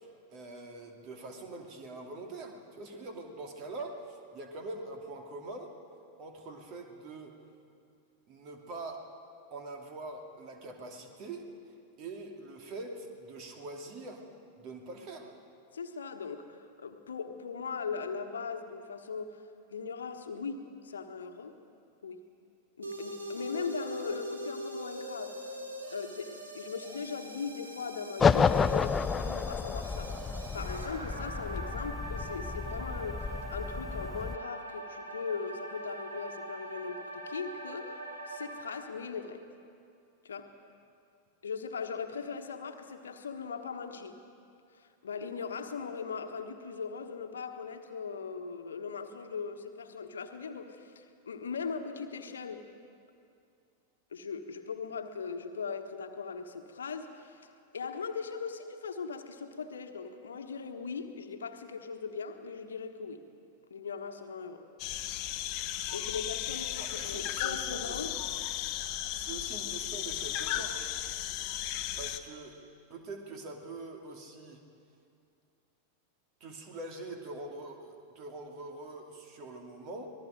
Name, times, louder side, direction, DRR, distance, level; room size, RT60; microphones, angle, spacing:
voice 1, 0.0-5.7 6.2-7.4 8.3-9.0 9.5-11.5 12.0-14.2 14.5-15.3 66.8-68.0 69.1-70.8 71.6-72.6 72.9-74.6 76.4-80.1, right 2 dB, 40° right, 3 dB, 2.6 m, -44 dB
voice 2, 15.7-19.4 19.7-21.6 22.0-22.2 22.8-25.6 25.9-30.1 30.5-39.4 40.2-40.5 41.4-44.2 44.7-52.7 54.1-57.5 57.7-63.2 63.7-64.7 65.9-68.1, left 5 dB, 70° left, 7 dB, 1.3 m, -39 dB
sound 1, 22.8-38.8, right 1 dB, 75° right, 2.5 m, -42 dB
sound 2, 28.2-34.4, left 5 dB, 20° left, 0.4 m, -30 dB
sound 3, 64.8-72.2, left 12 dB, 40° left, 1.0 m, -35 dB
26.0 x 19.5 x 5.1 m, 2.5 s
figure-of-eight pair, 90°, 0 cm